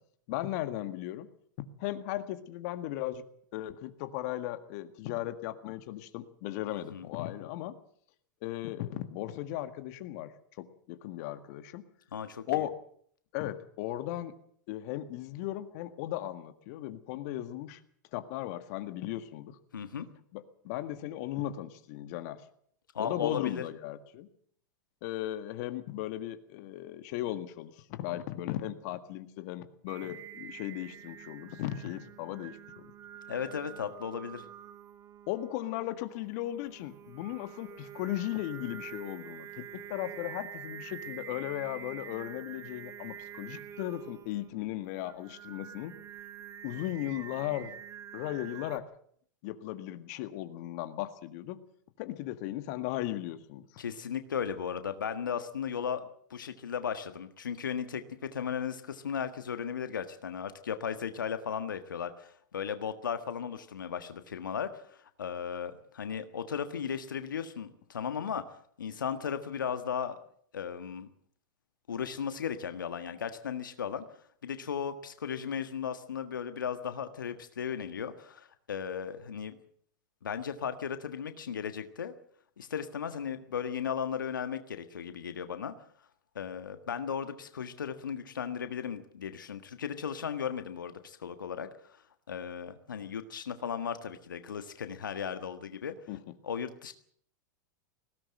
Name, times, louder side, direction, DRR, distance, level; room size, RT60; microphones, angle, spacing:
voice 1, 0.3-1.3 1.8-3.2 3.5-7.8 8.4-11.8 12.5-12.7 13.3-14.3 14.7-17.8 18.1-19.6 20.3-22.4 23.0-24.3 25.0-32.9 35.3-45.9 46.6-47.7 48.1-48.8 49.4-51.6 52.0-53.7 96.1-96.2, left 14 dB, 55° left, 10 dB, 1.9 m, -37 dB
voice 2, 12.1-12.4 19.7-20.1 22.9-23.6 33.3-34.4 53.8-68.5 68.8-70.2 70.5-71.1 71.9-74.0 74.4-79.6 80.2-82.1 82.6-85.7 86.3-92.0 92.3-96.0 96.4-96.9, left 7 dB, 85° left, 9 dB, 1.6 m, -36 dB
Singing, 29.9-48.8, right 9 dB, 30° right, 1.5 m, -47 dB
19.5 x 17.5 x 7.8 m, 0.62 s
hypercardioid pair, 105°, 10 cm